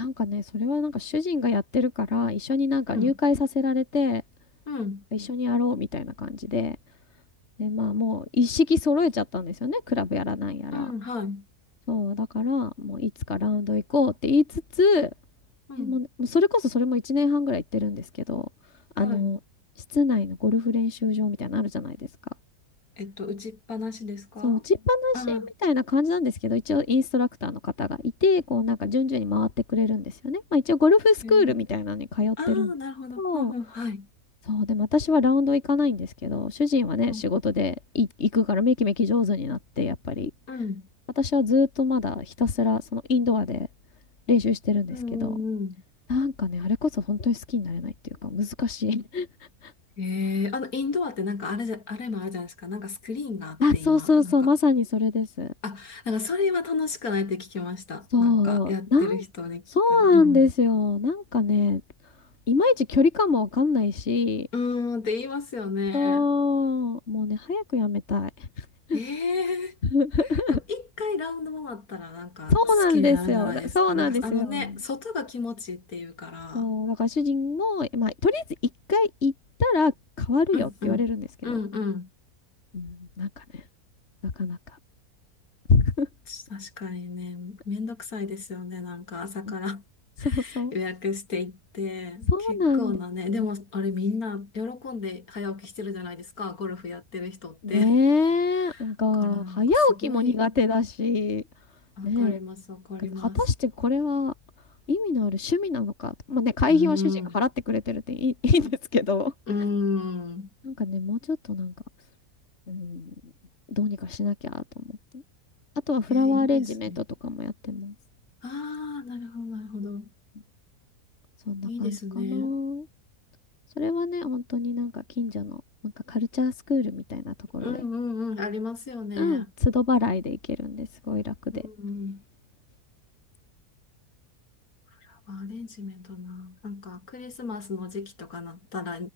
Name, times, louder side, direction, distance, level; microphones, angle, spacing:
voice 1, 0.0-4.2 5.1-6.8 7.6-10.9 11.9-15.1 15.8-18.5 19.0-19.4 19.9-22.1 24.4-32.7 33.2-33.5 34.5-40.3 41.2-43.7 44.3-45.3 46.1-47.9 48.2-49.3 49.6-49.7 53.6-55.5 58.1-59.2 59.7-61.8 62.5-64.5 65.9-69.0 69.9-70.6 72.5-74.8 76.5-78.4 78.9-79.3 79.6-81.2 82.7-83.6 84.2-84.6 85.7-86.1 90.2-90.7 92.3-93.0 93.3-93.5 97.6-101.4 102.0-102.4 103.2-104.3 104.9-109.3 110.6-111.7 112.7-113.1 113.7-114.6 115.9-117.9 121.5-122.9 123.8-127.8 129.2-131.6, left 4 dB, 45° left, 2.2 m, -24 dB
voice 2, 4.7-5.0 10.7-11.4 15.7-16.0 19.0-19.4 23.0-24.6 25.1-25.4 31.2-31.5 32.4-34.1 37.0-37.3 40.5-40.9 44.9-45.8 50.0-54.5 55.6-59.6 59.9-60.5 64.5-66.3 68.9-69.8 70.5-72.6 72.9-76.7 80.5-81.1 81.4-82.1 86.3-89.8 90.2-97.9 98.7-98.8 99.2-99.7 100.0-100.3 102.0-103.4 106.7-107.3 109.5-110.5 116.1-117.0 118.4-120.1 121.6-122.5 127.6-129.5 131.5-132.2 135.1-139.1, left 4 dB, 70° left, 3.1 m, -32 dB
omnidirectional pair, 1.6 m